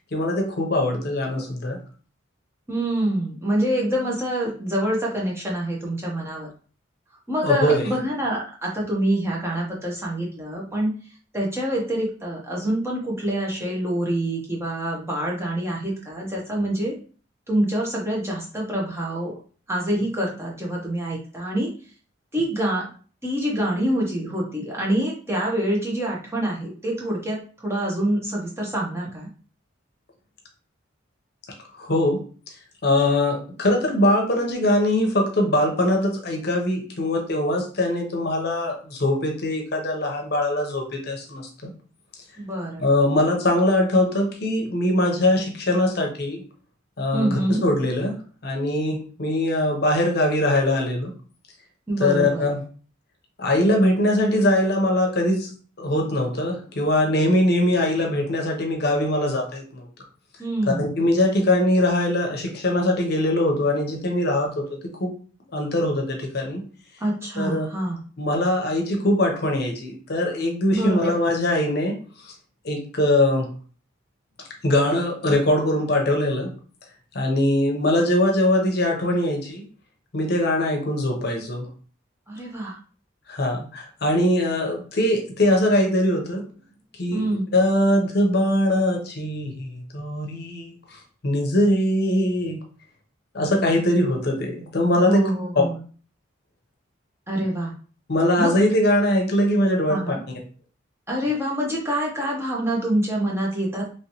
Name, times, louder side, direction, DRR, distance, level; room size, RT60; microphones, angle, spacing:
voice 1, 0.1-1.8 7.4-7.9 31.7-32.2 32.8-41.7 42.8-46.4 47.0-51.1 52.0-52.6 53.4-55.5 55.8-59.9 60.8-64.6 65.0-65.1 65.5-66.6 67.4-67.7 68.2-72.3 72.6-73.5 74.4-76.5 77.1-79.7 80.1-81.7 83.3-86.4 87.0-87.3 87.5-92.6 93.3-95.3 98.1-100.2, left 1 dB, 50° left, 1 dB, 0.7 m, -22 dB
voice 2, 2.7-6.5 7.3-10.9 11.3-16.9 17.5-19.4 19.7-21.7 22.3-22.8 23.2-29.3 42.4-42.9 47.1-47.6 51.9-52.5 60.4-60.9 67.0-68.0 70.7-71.2 82.3-82.8 87.1-87.5 94.9-95.8 97.3-97.7 98.4-98.5 99.9-100.2 101.1-103.9, right 1 dB, 10° right, -3 dB, 0.7 m, -26 dB
3.1 x 2.9 x 2.9 m, 0.41 s
head